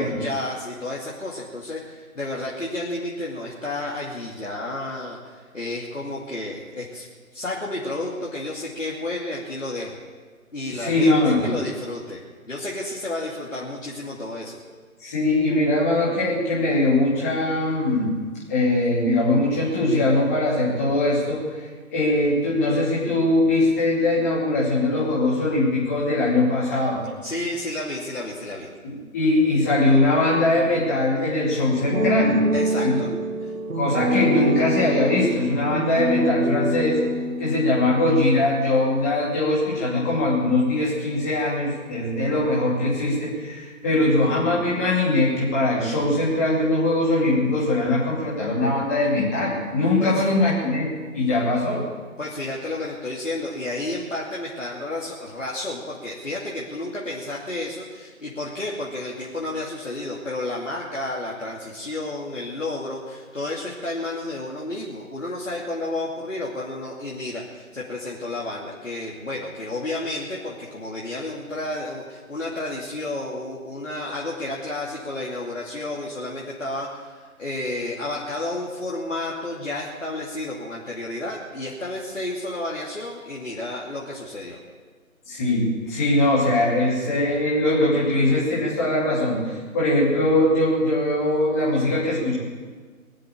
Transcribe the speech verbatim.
jazz y todas esas cosas. Entonces, de verdad que ya el límite no está allí, ya es como que ex, saco mi producto que yo sé que es bueno y aquí lo dejo. Y la sí, gente no, que lo disfrute. Yo sé que sí se va a disfrutar muchísimo todo eso. Sí, y mira, Eduardo, que, que me dio mucha, eh, digamos, mucho entusiasmo para hacer todo esto. Eh, tú, no sé si tú viste la inauguración de los Juegos Olímpicos del año pasado. Sí, sí la vi, sí la vi, sí la vi. Y, y salió una banda de metal en el show central. Exacto. Cosa que nunca se había visto. Es una banda de metal francés que se llama Gojira. Yo la llevo escuchando como algunos diez, quince años, es de lo mejor que existe. Pero yo jamás me imaginé que para el show central de los Juegos Olímpicos fueran a contratar una banda de metal. Nunca se lo imaginé y ya pasó. Pues fíjate lo que te estoy diciendo, y ahí en parte me está dando razón, porque fíjate que tú nunca pensaste eso. ¿Y por qué? Porque en el tiempo no había sucedido, pero la marca, la transición, el logro, todo eso está en manos de uno mismo. Uno no sabe cuándo va a ocurrir o cuándo no. Y mira, se presentó la banda, que bueno, que obviamente, porque como venía de un tra una tradición, una, algo que era clásico, la inauguración, y solamente estaba eh, abarcado a un formato ya establecido con anterioridad, y esta vez se hizo la variación y mira lo que sucedió. Sí, sí, no, o sea, es, eh, lo, lo que tú dices tienes toda la razón. Por ejemplo, yo, yo la música que escucho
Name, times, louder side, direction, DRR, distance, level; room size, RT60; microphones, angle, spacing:
voice 1, 0.0-7.1 7.3-10.0 10.5-12.2 12.5-14.6 27.2-28.7 32.5-33.1 33.4-33.5 50.0-50.2 52.2-84.6, left 2 dB, 60° left, -4 dB, 2.7 m, -31 dB
voice 2, 10.7-11.4 15.0-18.1 18.5-27.0 28.8-32.4 32.8-33.0 33.7-37.0 37.4-50.9 51.1-51.8 85.3-92.4, left 2 dB, 10° left, -7 dB, 2.6 m, -21 dB
sound 1, 31.9-37.9, equal, 75° right, 1.9 m, -25 dB
21.5 x 7.6 x 8.5 m, 1.5 s
figure-of-eight pair, 160°, 43 cm